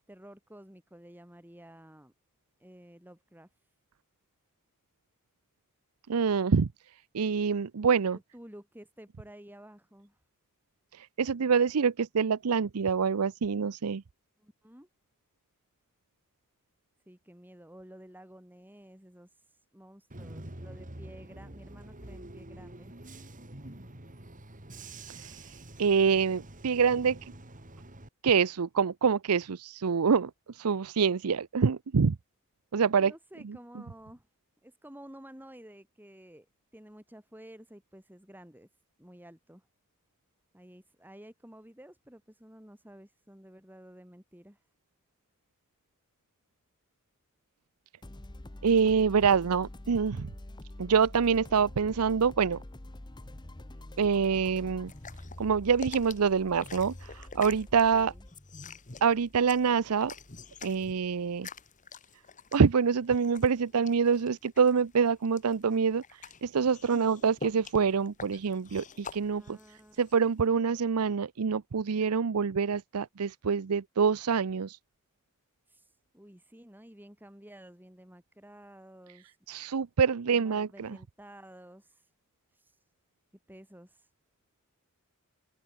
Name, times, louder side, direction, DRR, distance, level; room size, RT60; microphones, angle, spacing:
voice 1, 0.1-2.1 2.6-3.5 8.1-10.2 14.4-14.9 17.1-22.9 33.0-34.3 34.6-36.5 36.7-38.7 39.0-39.7 40.5-44.6 57.9-58.3 69.3-70.0 75.7-79.4 80.3-82.1 82.5-82.8 83.5-84.1, right 1 dB, 10° right, 4.8 m, -52 dB
voice 2, 6.1-6.7 7.1-8.2 10.9-14.0 25.1-27.3 28.2-32.2 32.7-33.1 33.4-33.6 48.6-50.3 50.8-52.6 54.0-54.9 55.4-58.1 59.0-60.1 60.6-61.5 62.5-69.6 70.0-74.8 79.5-81.0, right 6 dB, 85° right, 0.6 m, -26 dB
Bus / Engine, 20.1-28.1, right 1 dB, 35° right, 3.2 m, -46 dB
sound 1, 48.0-61.4, left 1 dB, 20° left, 0.9 m, -47 dB
sound 2, 54.9-70.5, left 5 dB, 35° left, 1.7 m, -47 dB
open air
head